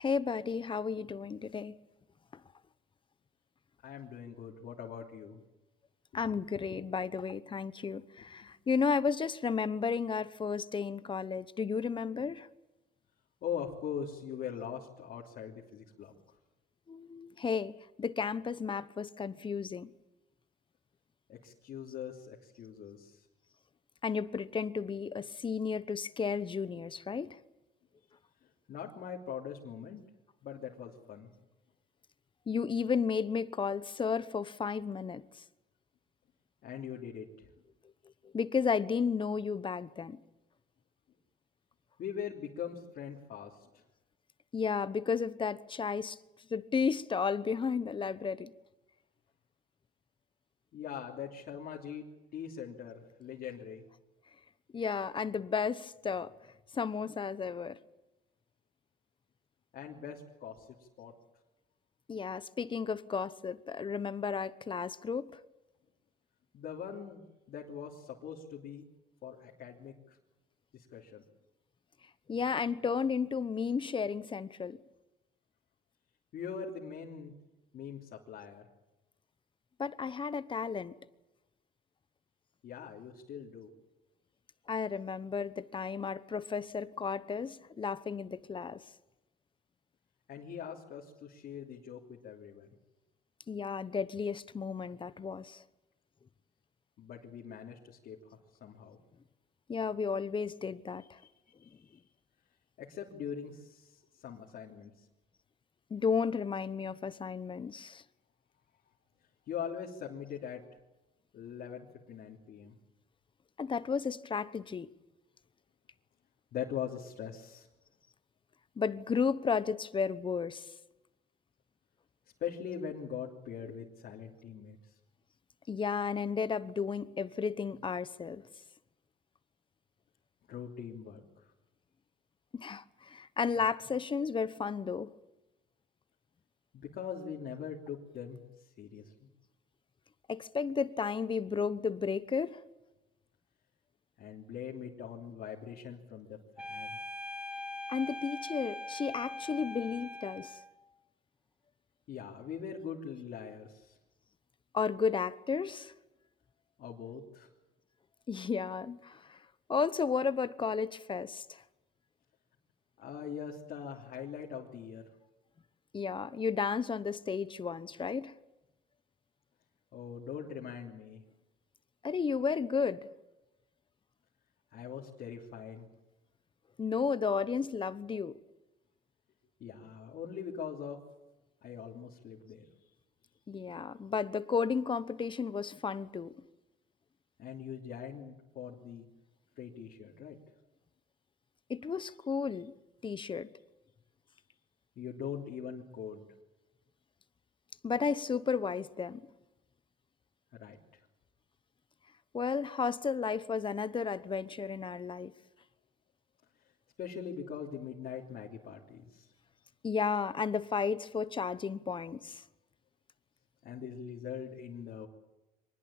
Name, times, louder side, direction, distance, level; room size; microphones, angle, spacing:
voice 1, 0.0-1.7 6.1-12.5 16.9-19.9 24.0-27.4 32.5-35.4 38.3-40.2 44.5-46.2 46.5-48.5 54.7-57.8 62.1-65.4 72.3-74.8 79.8-81.0 84.7-88.8 93.5-95.6 99.7-101.2 105.9-108.0 113.6-114.9 118.8-120.7 125.7-128.4 132.5-135.1 140.3-142.6 147.9-150.6 154.7-155.9 158.3-159.4 159.7-161.6 165.9-168.3 172.0-173.1 176.8-178.4 183.5-186.3 191.7-192.7 193.0-193.5 197.8-199.2 202.3-205.3 209.8-212.4, left 6 dB, 30° left, 0.9 m, -33 dB
voice 2, 3.8-5.4 6.2-6.8 8.4-8.5 13.4-16.1 21.3-23.2 28.7-30.0 30.4-31.3 36.6-37.5 42.0-43.8 50.7-52.1 52.3-53.8 59.7-60.7 61.0-61.1 66.5-67.2 67.5-68.9 69.2-70.2 70.7-71.2 76.3-77.3 77.7-78.7 82.6-83.7 90.3-92.7 97.0-99.0 101.2-101.3 101.6-102.0 102.8-105.1 109.5-110.6 111.3-112.7 116.5-117.7 122.4-125.0 130.5-131.2 136.7-139.3 144.2-146.4 146.6-147.0 152.1-154.0 156.8-157.5 163.0-165.0 169.9-171.2 174.7-175.9 179.6-181.0 181.6-182.7 187.4-189.1 189.6-190.4 195.0-196.2 200.5-201.0 207.0-209.3 213.6-215.1, left 8 dB, 65° left, 3.1 m, -42 dB
sound 1, 146.6-150.8, left 1 dB, 5° right, 2.0 m, -42 dB
24.5 x 20.0 x 8.8 m
cardioid pair, 110°, 17 cm